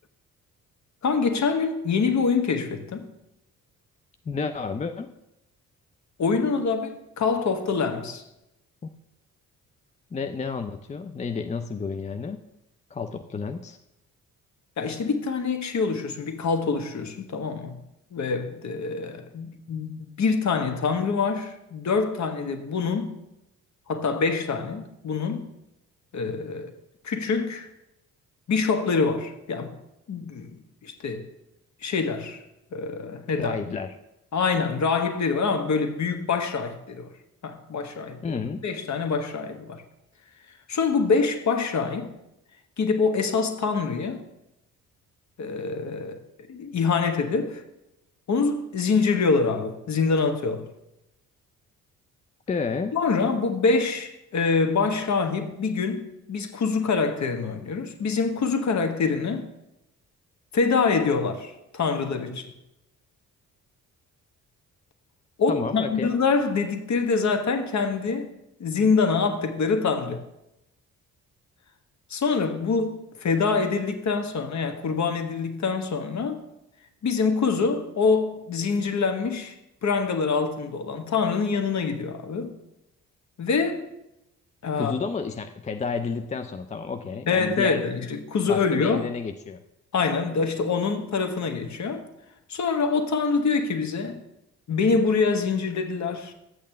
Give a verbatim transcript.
Kan geçen gün yeni bir oyun keşfettim. Ne abi? Oyunun adı abi Cult of the Lambs. Ne ne anlatıyor? Neyle, nasıl bir oyun yani? Cult of the Lambs. Ya işte bir tane şey oluşturuyorsun, bir kalt oluşturuyorsun, tamam mı? Ve e, bir tane tanrı var, dört tane de bunun, hatta beş tane bunun e, küçük bishopları var. Yani işte şeyler, e, ne derler? Rahipler. Aynen rahipleri var ama böyle büyük baş rahipleri var. Ha, baş rahipleri. Hı. Beş tane baş rahibi var. Sonra bu beş baş rahip gidip o esas tanrıyı e, ihanet edip onu zincirliyorlar abi. Zindana atıyorlar. E Sonra bu beş e, baş rahip bir gün biz kuzu karakterini oynuyoruz. Bizim kuzu karakterini feda ediyorlar tanrılar için. O tamam, okey. tanrılar dedikleri de zaten kendi zindana attıkları tanrı. Sonra bu feda edildikten sonra yani kurban edildikten sonra bizim kuzu o zincirlenmiş prangalar altında olan Tanrı'nın yanına gidiyor abi. Ve e, Kuzu da mı yani feda edildikten sonra tamam okey. Yani evet diğer evet işte kuzu farklı bir ölüyor. evrene geçiyor. Aynen de işte onun tarafına geçiyor. Sonra o Tanrı diyor ki bize beni buraya zincirlediler.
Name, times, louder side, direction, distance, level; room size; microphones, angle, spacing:
voice 1, 1.0-3.1 6.2-8.2 14.8-17.8 18.1-23.2 23.9-25.5 26.1-26.7 27.0-27.7 28.5-29.7 30.1-30.6 30.8-31.3 31.8-32.4 32.7-33.7 34.3-37.1 37.4-38.2 38.6-39.8 40.7-42.1 42.8-44.2 45.4-46.2 46.5-47.6 48.3-50.7 52.9-59.5 60.5-62.5 65.4-68.3 68.6-70.2 72.1-76.4 77.0-79.5 79.8-82.5 83.4-83.9 84.6-85.0 87.3-89.0 89.9-92.1 92.5-94.2 94.7-96.3, left 4 dB, 40° left, 1.2 m, -25 dB
voice 2, 4.3-5.1 8.8-8.9 10.1-12.4 12.9-13.8 33.4-33.9 38.2-38.6 52.5-52.9 65.5-66.1 84.7-87.9 88.4-89.6, left 5 dB, 15° left, 0.4 m, -31 dB
12.0 x 8.4 x 3.3 m
figure-of-eight pair, 40°, 45 cm